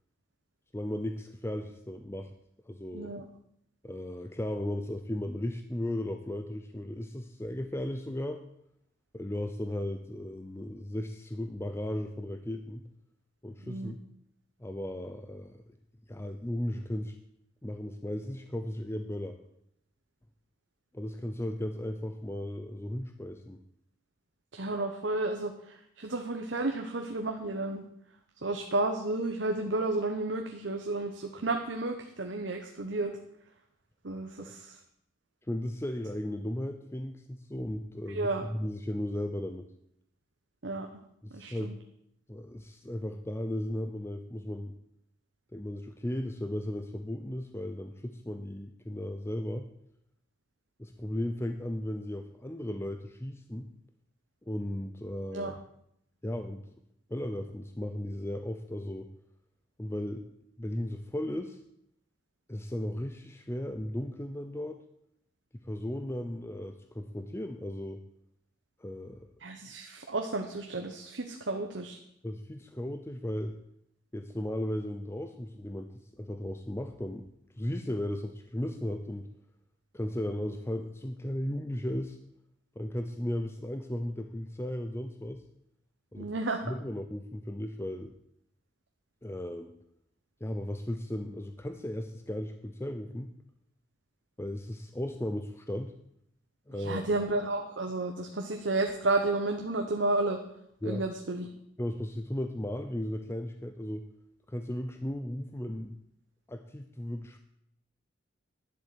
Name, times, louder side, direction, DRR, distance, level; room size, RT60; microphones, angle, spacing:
voice 1, 0.7-2.3 2.7-3.1 3.8-8.4 9.1-12.9 13.4-14.0 14.6-15.6 16.1-17.2 17.6-19.4 20.9-23.6 35.5-39.7 41.2-41.8 42.3-44.7 45.5-49.7 50.8-53.7 54.5-55.5 56.2-56.6 57.1-59.1 59.8-60.2 60.6-61.6 62.5-64.8 65.6-68.0 68.8-69.2 72.2-73.6 74.1-75.9 76.2-77.2 77.5-79.3 79.9-82.2 82.8-85.4 86.1-86.3 86.6-88.1 89.2-89.8 90.4-93.3 94.4-95.9 96.7-97.1 100.8-101.0 101.8-104.1 104.5-106.0 106.5-107.4, left 1 dB, 15° left, 7 dB, 0.6 m, -36 dB
voice 2, 2.9-3.2 13.7-13.9 24.5-27.8 28.4-33.1 34.0-34.8 38.1-38.5 40.6-40.9 41.3-41.7 55.3-55.6 69.4-72.0 86.2-86.7 96.8-100.4 100.8-101.5, right 2 dB, 70° right, 4 dB, 1.1 m, -32 dB
11.0 x 7.7 x 7.6 m, 0.73 s
head